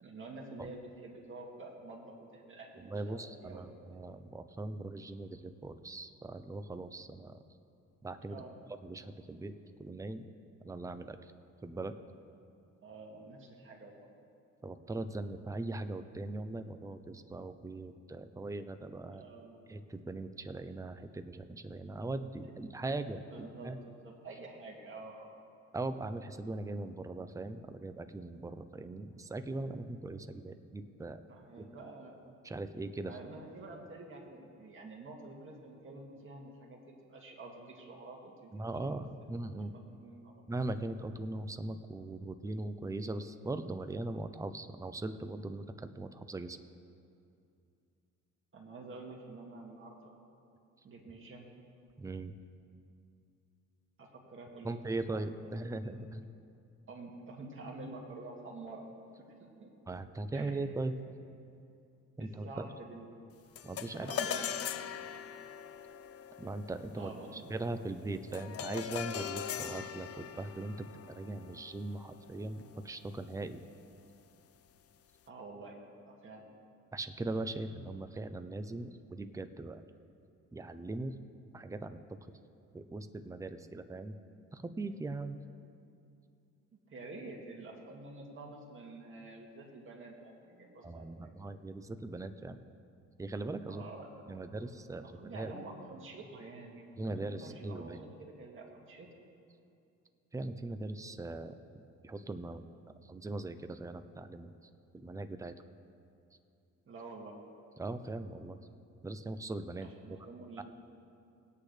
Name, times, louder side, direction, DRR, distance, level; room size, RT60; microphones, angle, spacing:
voice 1, 0.0-3.8 8.3-8.6 12.8-14.1 19.1-19.7 23.3-25.3 31.3-32.2 33.1-38.5 39.9-40.4 48.5-50.1 50.8-51.5 54.0-54.8 55.5-55.6 55.8-55.9 56.9-58.9 59.6-59.7 60.3-60.6 62.2-63.2 63.9-65.1 67.0-67.5 68.3-68.4 75.3-75.8 76.1-76.4 86.9-91.3 93.7-94.5 95.0-99.1 106.9-107.4 109.8-110.6, right 2 dB, 40° right, -2 dB, 2.3 m, -48 dB
voice 2, 2.8-7.4 8.0-8.4 8.8-9.5 9.8-10.3 10.6-11.3 11.6-11.9 14.6-19.2 19.7-23.8 25.7-31.2 31.6-31.7 32.4-33.2 38.5-39.8 40.5-46.6 52.0-52.3 54.6-56.3 59.9-61.0 62.2-62.7 63.6-64.1 66.4-70.7 71.1-73.6 76.9-79.8 80.5-81.1 81.5-82.0 82.7-84.2 84.5-85.4 90.8-92.6 93.2-93.8 94.3-95.5 97.0-98.0 100.3-101.6 102.0-102.6 103.0-105.5 107.8-108.6 109.0-109.9 110.6-110.7, right 2 dB, 10° right, 10 dB, 0.6 m, -40 dB
sound 1, 63.6-73.0, left 9 dB, 50° left, 0.6 m, -41 dB
20.0 x 8.6 x 3.3 m, 2.6 s
cardioid pair, 90°, 30 cm